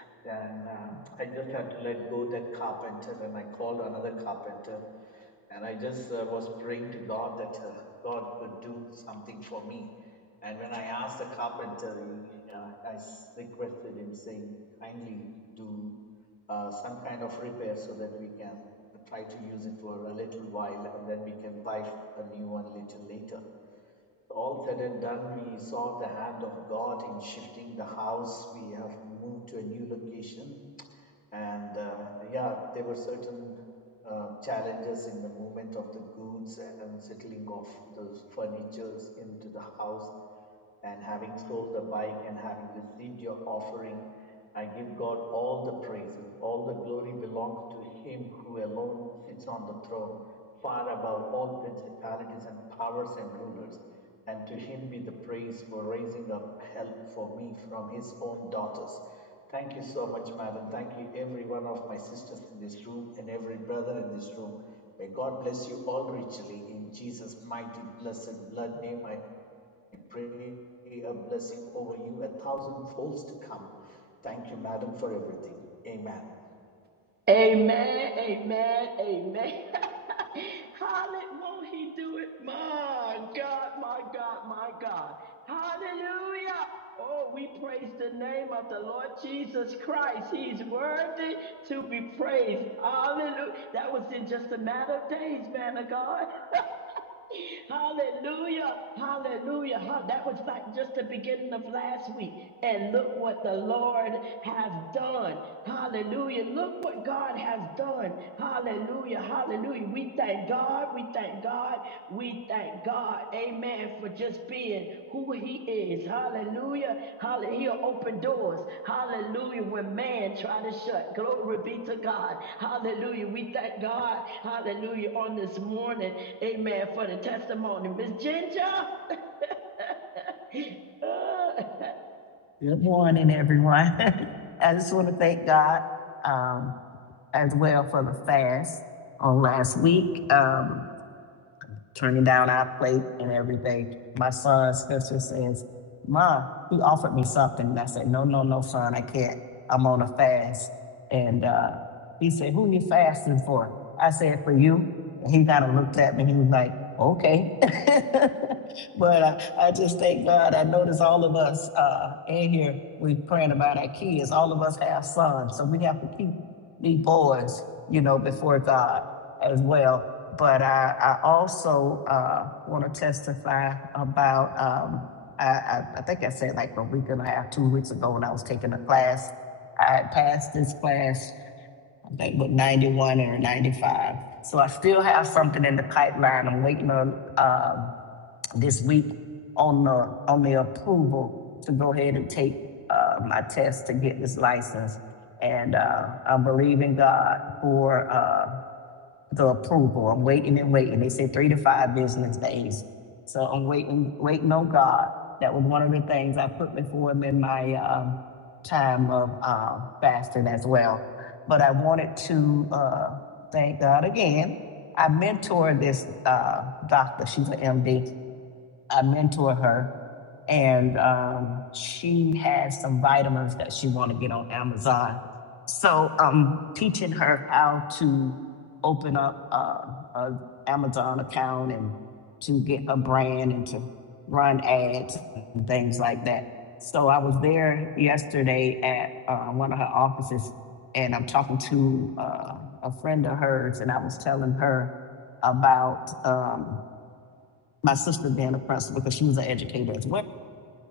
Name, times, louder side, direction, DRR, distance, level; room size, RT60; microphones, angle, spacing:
voice 1, 0.0-4.8 5.1-9.9 10.4-14.5 14.8-16.0 16.5-18.6 19.1-23.4 24.3-30.6 31.0-33.5 34.0-40.1 40.8-44.0 44.5-50.2 50.6-51.8 52.0-53.8 54.3-64.5 65.0-69.2 69.9-70.5 70.8-76.3, equal, 15° left, 1 dB, 2.2 m, -37 dB
voice 2, 77.3-85.1 85.5-96.7 97.3-102.3 102.6-130.8 131.0-132.0, right 4 dB, 20° right, 4 dB, 0.9 m, -31 dB
voice 3, 132.6-134.3 134.6-135.8 136.2-136.7 137.3-138.7 139.2-140.8 142.0-143.9 144.1-145.6 146.1-149.4 149.7-150.7 151.1-151.8 152.2-153.7 154.0-154.8 155.2-156.7 157.0-158.3 158.7-166.3 166.8-167.6 167.9-169.0 169.4-170.0 170.3-175.0 175.4-179.2 179.8-181.3 182.1-184.2 184.5-187.9 188.5-189.0 189.6-191.3 191.7-192.6 192.9-194.9 195.4-198.6 199.3-202.8 203.3-205.1 205.4-208.2 208.6-213.2 213.5-214.6 215.0-218.1 218.9-219.9 220.5-225.2 225.7-228.3 228.8-230.4 230.7-231.9 232.4-233.9 234.3-236.4 236.8-240.4 240.9-244.9 245.4-246.8 247.8-250.2, left 7 dB, 55° left, 13 dB, 0.7 m, -23 dB
20.5 x 9.7 x 6.6 m, 2.5 s
cardioid pair, 150°, 48 cm